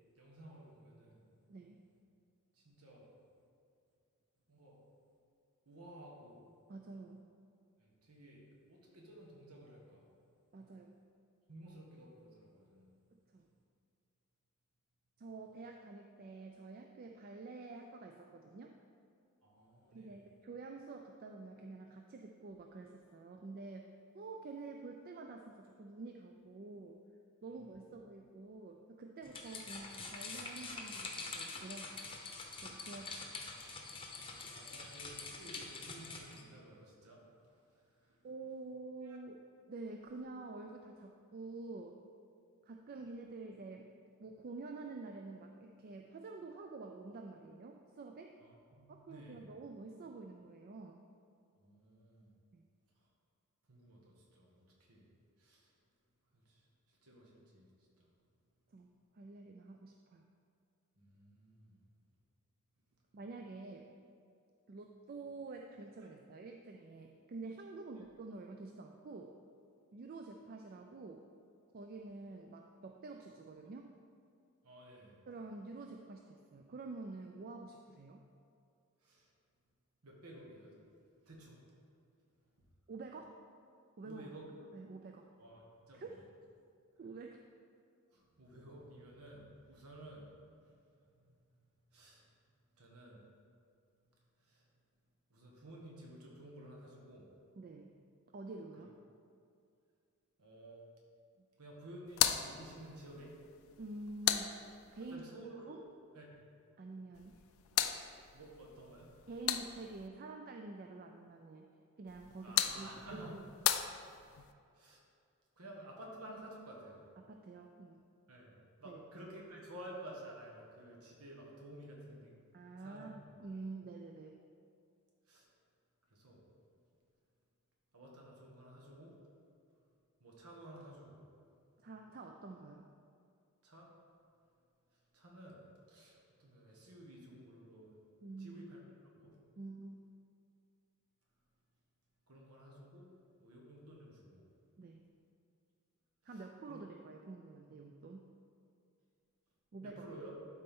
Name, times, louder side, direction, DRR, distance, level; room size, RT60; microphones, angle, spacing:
voice 1, 0.1-1.3 2.5-3.1 4.5-4.8 5.6-6.4 7.8-10.1 11.5-12.9 19.4-20.2 32.9-33.1 34.5-37.2 37.5-38.2 39.1-39.2 48.4-49.5 51.6-52.3 53.7-55.1 55.4-55.7 56.3-56.6 56.9-57.7 58.0-58.1 61.0-61.8 74.6-75.2 79.0-79.3 80.0-80.7 81.2-81.7 84.0-84.5 85.4-86.0 88.1-90.3 90.6-91.5 91.9-92.2 92.8-93.2 94.4-94.6 95.3-97.3 100.4-100.8 101.6-103.4 105.1-105.9 106.1-106.4 107.8-107.9 108.3-109.1 112.4-113.4 114.3-114.4 114.7-115.0 115.6-117.0 118.3-122.3 122.8-123.1 125.3-125.5 126.1-126.4 127.9-129.2 130.2-131.2 133.6-133.9 135.1-137.9 138.4-138.8 139.2-139.4 142.3-143.1 143.4-144.4 146.3-146.4 146.7-146.8 149.8-150.3, right 1 dB, 80° right, -2 dB, 1.4 m, -53 dB
voice 2, 1.5-1.8 6.7-7.2 10.5-11.0 13.1-13.5 15.2-18.7 19.9-23.8 24.1-27.0 27.4-32.2 32.6-33.1 38.2-39.4 39.7-42.0 42.7-43.9 44.2-48.4 49.1-51.0 52.5-52.6 58.7-60.2 63.1-63.9 64.7-69.3 69.9-71.3 71.7-73.9 75.3-78.2 82.9-83.4 84.0-84.3 84.7-85.3 85.9-86.1 87.0-87.4 97.5-97.9 98.3-98.9 101.4-101.5 103.8-104.6 104.9-105.3 105.7-105.8 106.8-107.4 109.3-111.7 112.0-113.5 117.2-118.1 118.8-119.0 122.5-124.4 131.8-132.9 138.2-138.6 139.6-140.0 144.8-145.1 146.2-148.3 149.7-150.1, right 3 dB, 45° right, 3 dB, 0.4 m, -48 dB
sound 1, 29.2-36.4, left 3 dB, 25° left, 0.8 m, -46 dB
sound 2, 102.1-105.2 107.1-110.1 112.1-114.5, left 11 dB, 65° left, 0.4 m, -37 dB
11.5 x 4.4 x 3.6 m, 2.4 s
head